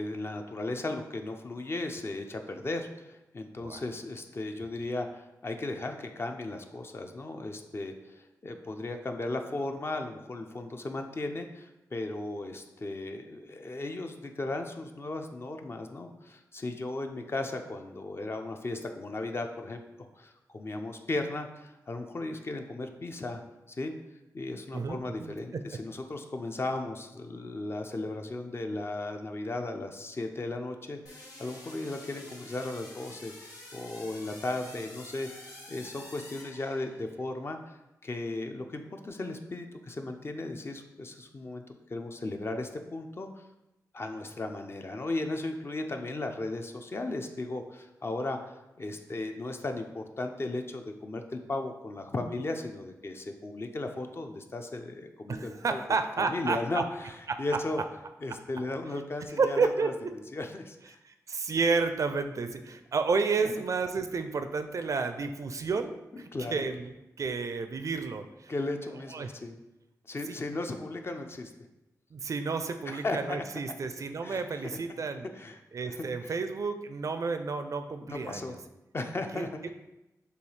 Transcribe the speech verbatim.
En la naturaleza lo que no fluye se echa a perder. Guau. Entonces, este, yo diría, hay que dejar que cambien las cosas, ¿no? Este, eh, podría cambiar la forma, a lo mejor el fondo se mantiene, pero, este, ellos dictarán sus nuevas normas, ¿no? Si yo en mi casa, cuando era una fiesta como Navidad, por ejemplo, comíamos pierna, a lo mejor ellos quieren comer pizza, ¿sí? Y es una Ujú. forma diferente. Si nosotros comenzábamos la celebración de la Navidad a las siete de la noche, a lo mejor ellos la quieren comenzar a las doce o en la tarde, no sé, eh, son cuestiones ya de de forma que lo que importa es el espíritu que se mantiene, decir, ese es un momento que queremos celebrar este punto a nuestra manera, ¿no? Y en eso incluye también las redes sociales. Digo, ahora, este, no es tan importante el hecho de comerte el pavo con la familia, sino de que se publique la foto donde estás, eh, comiendo el pavo con tu familia, ¿no? Y eso, este, le da un alcance ya de otras dimensiones. Ciertamente, sí. Ah, hoy es más, este, importante la difusión Claro. que que vivirlo. Que el hecho mismo, Uy, sí. Si si sí. no se publica, no existe. Si no se publica, no existe. Si no me felicitan, este, en Facebook, no me no no No cumplí años. pasó. ¿Qué qué?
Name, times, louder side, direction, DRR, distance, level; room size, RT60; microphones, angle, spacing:
voice 1, 0.0-19.8 20.1-23.4 23.7-23.9 24.3-37.8 38.0-41.6 41.9-43.4 43.9-57.8 58.2-59.9 60.3-61.0 63.4-63.5 66.1-66.7 68.5-69.6 70.1-71.5 72.9-73.4 74.2-74.8 75.3-75.6 75.9-76.3 78.0-78.6 78.9-79.7, left 2 dB, 40° left, 5 dB, 0.5 m, -36 dB
voice 2, 24.7-25.6 55.3-56.8 57.3-57.4 59.4-59.9 61.0-68.5 69.1-69.3 72.1-75.3 75.7-78.6 79.3-79.7, right 4 dB, 55° right, 8 dB, 0.4 m, -31 dB
sound 1, 31.0-37.3, left 2 dB, 85° left, 1.0 m, -48 dB
6.6 x 2.3 x 3.2 m, 0.94 s
cardioid pair, 75°, 6 cm